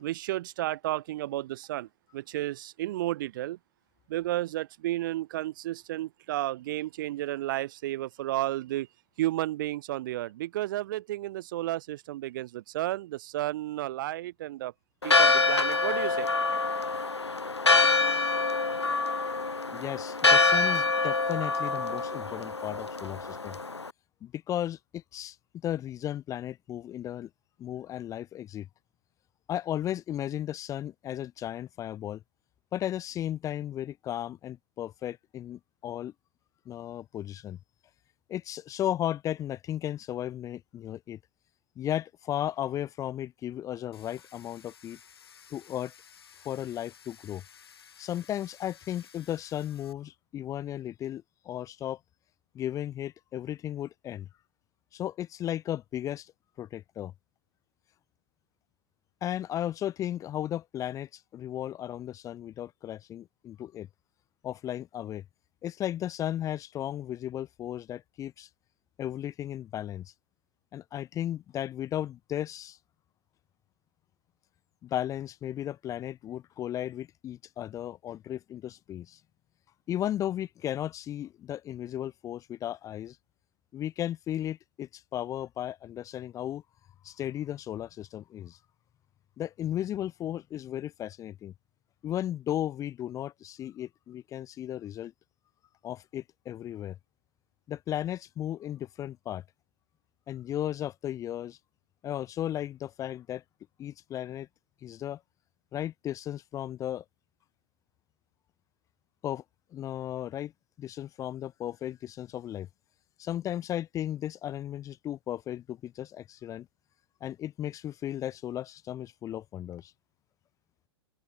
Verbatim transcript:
we should start talking about the sun, which is in more detail, because that's been a consistent uh, game changer and lifesaver for all the human beings on the earth. Because everything in the solar system begins with sun, the sun, uh, light, and the heat of the planet. What do you say? Yes, the sun is definitely the most important part of solar system because it's the reason planet move in the move and life exist. I always imagine the sun as a giant fireball, but at the same time very calm and perfect in all uh, position. It's so hot that nothing can survive ne- near it, yet far away from it gives us a right amount of heat to earth for a life to grow. Sometimes I think if the sun moves even a little or stopped giving it, everything would end. So it's like a biggest protector. And I also think how the planets revolve around the sun without crashing into it or flying away. It's like the sun has strong visible force that keeps everything in balance. And I think that without this balance, maybe the planet would collide with each other or drift into space. Even though we cannot see the invisible force with our eyes, we can feel it its power by understanding how steady the solar system is. The invisible force is very fascinating. Even though we do not see it, we can see the result of it everywhere. The planets move in different parts, and years after years. I also like the fact that each planet is the right distance from the perf- no, right distance from the perfect distance of life. Sometimes I think this arrangement is too perfect to be just accident, and it makes me feel that solar system is full of wonders.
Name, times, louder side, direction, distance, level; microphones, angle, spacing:
voice 1, 0.0-3.6 4.1-8.9 9.2-14.7 15.0-16.3, right 15 dB, 50° right, 2.1 m, -32 dB
Church bell, 15.0-23.9, left 3 dB, 85° left, 0.7 m, -26 dB
voice 2, 19.7-23.5 24.2-25.4 25.6-27.3 27.6-28.7 29.5-32.2 32.7-36.1 36.6-37.6 38.3-41.2 41.8-45.0 45.5-45.9 46.4-47.4 48.0-52.0 52.5-54.3 54.9-56.3 56.6-57.1 59.2-63.9 64.4-65.2 65.6-68.5 69.0-70.1 70.7-72.8 74.8-79.2 79.9-83.2 83.7-86.6 87.0-88.6 89.4-91.5 92.0-95.1 95.8-97.0 97.7-99.4 100.3-101.6 102.0-103.4 103.8-104.5 104.8-105.2 105.7-107.0 109.2-109.4 109.7-110.5 110.8-112.7 113.2-116.7 117.2-119.9, left 11 dB, 25° left, 1.3 m, -35 dB
Domestic sounds home sounds, 43.9-49.9, left 7 dB, 65° left, 5.8 m, -55 dB
figure-of-eight pair, 100°, 14 cm